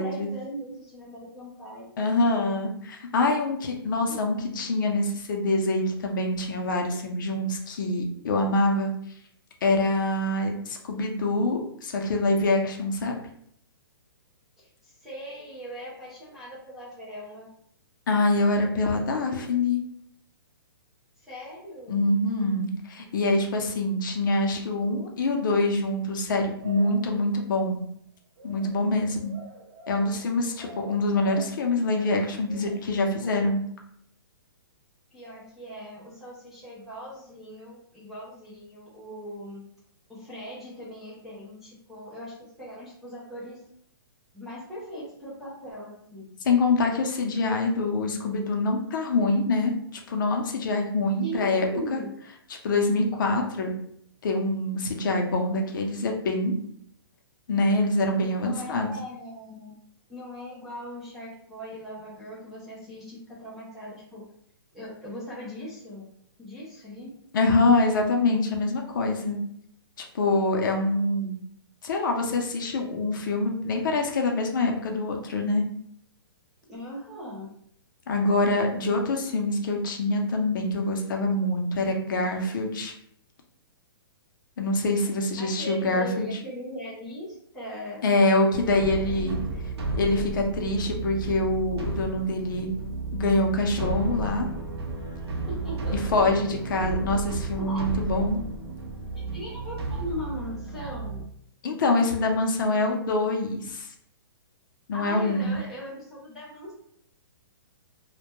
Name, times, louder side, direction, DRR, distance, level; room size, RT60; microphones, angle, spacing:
voice 1, 0.0-1.9 4.1-4.2 14.6-17.5 21.2-22.1 35.1-39.6 40.1-43.6 44.3-46.3 51.2-52.1 58.4-59.7 60.1-64.2 64.7-66.1 66.4-67.1 76.7-77.5 85.4-88.0 89.1-89.6 95.5-97.1 97.6-98.2 99.3-101.3 104.9-106.7, equal, ahead, -10 dB, 0.3 m, -39 dB
voice 2, 2.0-8.9 9.6-13.1 18.1-19.8 21.9-27.8 28.4-29.3 29.9-33.6 46.4-49.7 50.1-51.7 51.9-52.0 52.6-53.7 54.2-56.6 57.5-58.9 67.3-69.4 70.1-71.4 71.8-75.6 78.1-82.9 84.6-86.3 88.0-89.3 90.0-92.7 93.1-94.5 96.1-98.4 101.6-103.9 104.9-105.6, left 2 dB, 55° left, 2 dB, 0.5 m, -25 dB
sound 1, 26.6-27.6 28.4-33.6, right 4 dB, 45° right, 0.6 m, -47 dB
sound 2, 88.5-101.2, right 3 dB, 85° right, 0.5 m, -33 dB
2.1 x 2.1 x 2.9 m, 0.68 s
hypercardioid pair, 165°, 13 cm